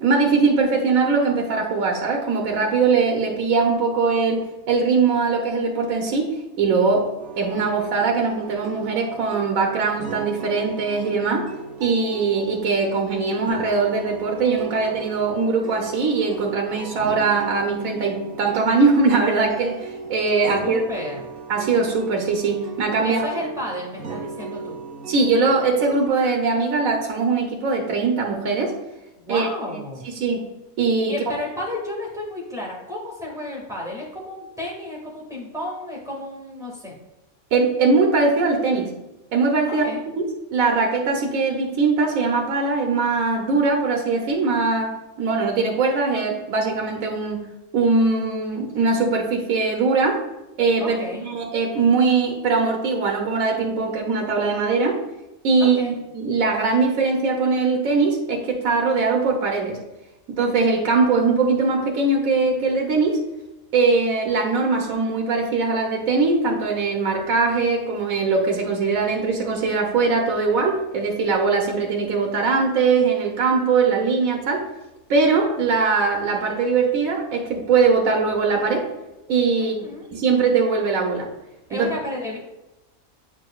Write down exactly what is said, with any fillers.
Es más difícil perfeccionarlo que empezar a jugar, ¿sabes? Como que rápido le, le pillas un poco el, el ritmo a lo que es el deporte en sí y luego es una gozada que nos juntemos mujeres con backgrounds tan diferentes y demás y, y que congeniemos alrededor del deporte. Yo nunca había tenido un grupo así y encontrarme eso ahora a mis treinta y tantos años, la verdad es que eh, ha sido, ha sido súper, sí, sí. Me ha cambiado. ¿Eso es el pádel, me estás diciendo tú? Sí, yo lo, este grupo de, de amigas la, somos un equipo de treinta mujeres. Wow. Eh, sí, sí. Y, y, pero el pádel yo no estoy muy clara. ¿Cómo se juega el pádel? ¿Es como un tenis? ¿Es como un ping-pong? ¿Es como un, no sé? Es, es muy parecido al tenis. Es muy parecido okay. al tenis. La raqueta sí que es distinta, se llama pala, es más dura, por así decir, más... Bueno, no tiene cuerdas, es básicamente un, un, una superficie dura, eh, okay. pero, es muy, pero amortigua, no como la de ping-pong, que es una tabla de madera. Y okay. la gran diferencia con el tenis es que está rodeado por paredes. Entonces el campo es un poquito más pequeño que, que el de tenis. Eh, las normas son muy parecidas a las de tenis, tanto en el marcaje como en lo que se considera dentro y se considera fuera, todo igual. Es decir, la bola siempre tiene que botar antes, en el campo, en las líneas, tal. Pero la, la parte divertida es que puede botar luego en la pared y siempre te vuelve la bola. Entonces,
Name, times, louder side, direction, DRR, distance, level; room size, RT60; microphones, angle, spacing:
voice 1, 0.0-6.3 6.6-7.1 7.4-11.5 11.8-20.8 21.5-23.3 25.1-28.7 29.3-29.8 30.1-30.4 30.8-31.2 37.5-38.9 39.3-39.8 40.2-40.3 40.5-44.9 45.2-47.4 47.7-50.2 50.6-55.0 55.4-59.8 60.3-63.2 63.7-74.6 75.1-78.9 79.3-81.3 81.7-81.9, right 4 dB, 85° right, 1 dB, 1.3 m, -21 dB
sound 1, 7.2-26.1, right 4 dB, 60° right, 1.1 m, -36 dB
voice 2, 20.6-21.2 23.0-24.8 29.2-30.0 31.1-36.9 39.7-40.0 50.8-51.3 55.6-55.9 79.6-80.1 81.7-82.4, left 1 dB, ahead, -4 dB, 1.8 m, -32 dB
8.5 x 4.7 x 2.3 m, 0.98 s
omnidirectional pair, 1.4 m